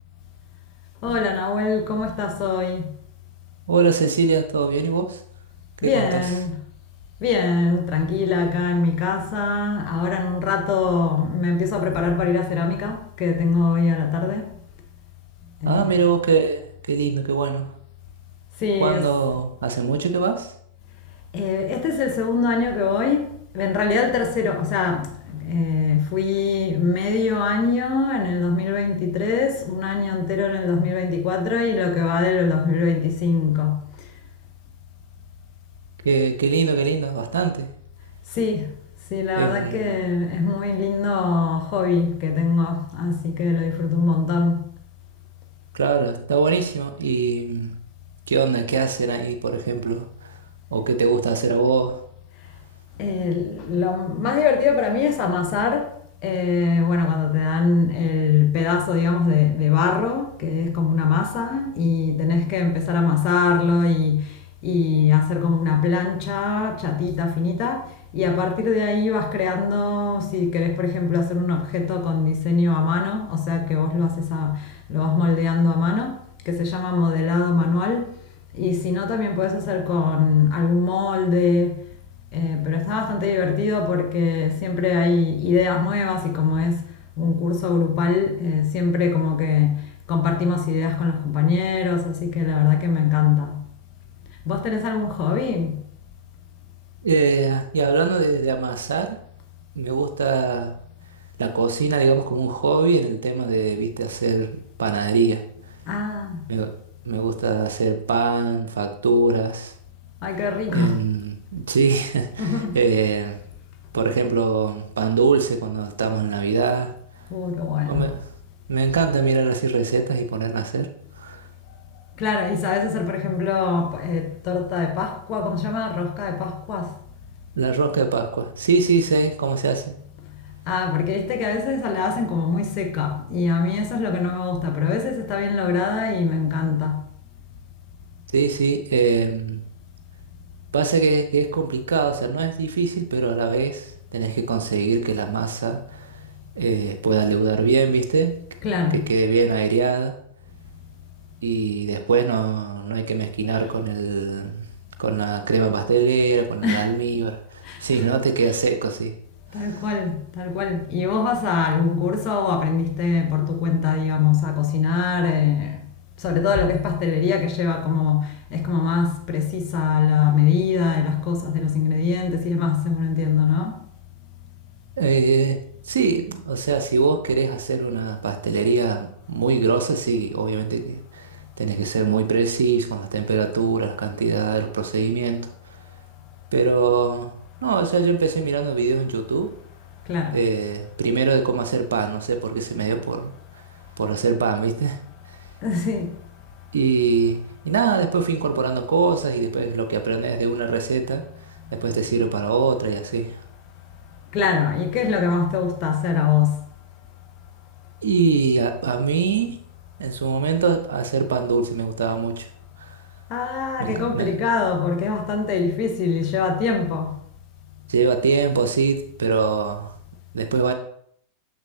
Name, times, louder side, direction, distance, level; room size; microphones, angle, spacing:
voice 1, 1.0-2.9 5.8-6.6 7.2-14.5 15.6-15.8 18.6-19.1 21.3-23.3 23.5-33.8 38.3-38.7 39.1-44.6 53.0-55.9 56.2-64.4 64.6-67.9 68.1-76.2 76.5-78.1 78.5-81.8 82.3-86.8 87.2-89.8 90.1-93.6 94.5-95.8 105.9-106.5 110.2-111.0 112.4-112.8 117.3-118.1 122.2-126.9 130.7-137.0 148.6-149.0 153.4-153.7 156.6-156.9 157.6-158.0 159.5-165.9 166.2-173.8 190.1-190.4 195.6-196.1 201.8-202.0 204.3-206.6 213.3-217.1, left 5 dB, 40° left, 0.9 m, -22 dB
voice 2, 3.7-5.2 5.8-6.3 15.6-16.6 16.9-17.7 18.8-20.5 36.0-37.7 39.4-40.0 45.7-47.8 48.3-50.4 50.7-52.0 97.0-99.2 99.8-100.7 101.4-105.4 106.5-106.7 107.1-109.7 110.7-113.4 113.9-116.9 117.9-118.2 118.7-121.4 127.6-129.9 138.3-139.6 140.7-146.2 146.6-148.3 148.9-150.2 151.4-154.7 155.0-159.1 159.5-159.7 175.0-185.5 186.5-187.3 187.6-189.5 190.3-193.3 194.0-195.0 196.7-201.2 201.7-203.4 208.0-209.6 210.0-212.4 212.8-212.9 213.8-214.4 217.9-219.9 220.3-220.7, right 5 dB, 65° right, 0.5 m, -22 dB
6.8 x 6.0 x 2.7 m
figure-of-eight pair, 90°, 0 cm